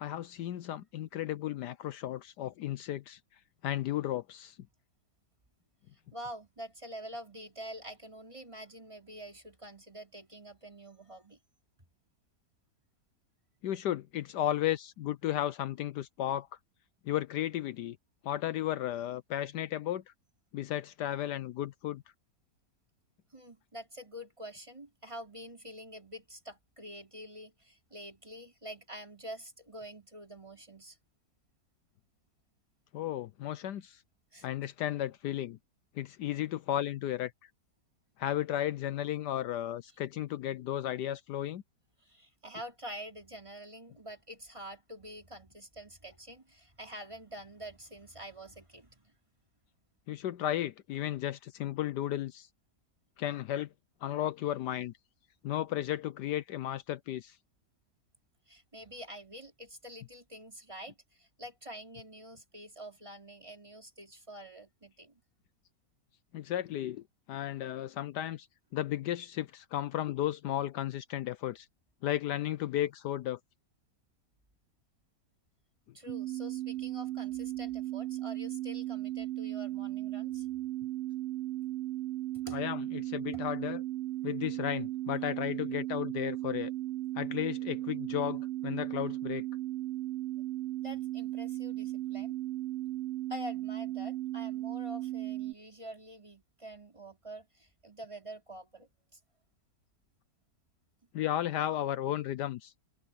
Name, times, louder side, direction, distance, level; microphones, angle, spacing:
voice 1, 0.0-3.2 3.6-4.6 13.6-16.5 17.0-18.0 18.2-20.0 20.5-22.0 32.9-34.0 34.4-35.6 36.0-37.3 38.2-41.6 50.1-52.5 53.2-53.7 54.0-54.9 55.4-57.4 66.3-68.5 68.7-71.7 72.0-73.4 82.5-83.8 84.2-86.7 87.2-89.5 101.1-102.7, left 12 dB, 75° left, 1.2 m, -34 dB
voice 2, 6.1-11.4 23.3-31.0 34.3-34.5 42.0-49.1 58.5-65.2 75.9-80.5 82.3-82.6 83.3-83.5 90.8-92.4 93.3-99.2, equal, 15° right, 3.4 m, -47 dB
sound 1, 76.1-95.5, right 15 dB, 50° right, 1.0 m, -36 dB
omnidirectional pair, 1.9 m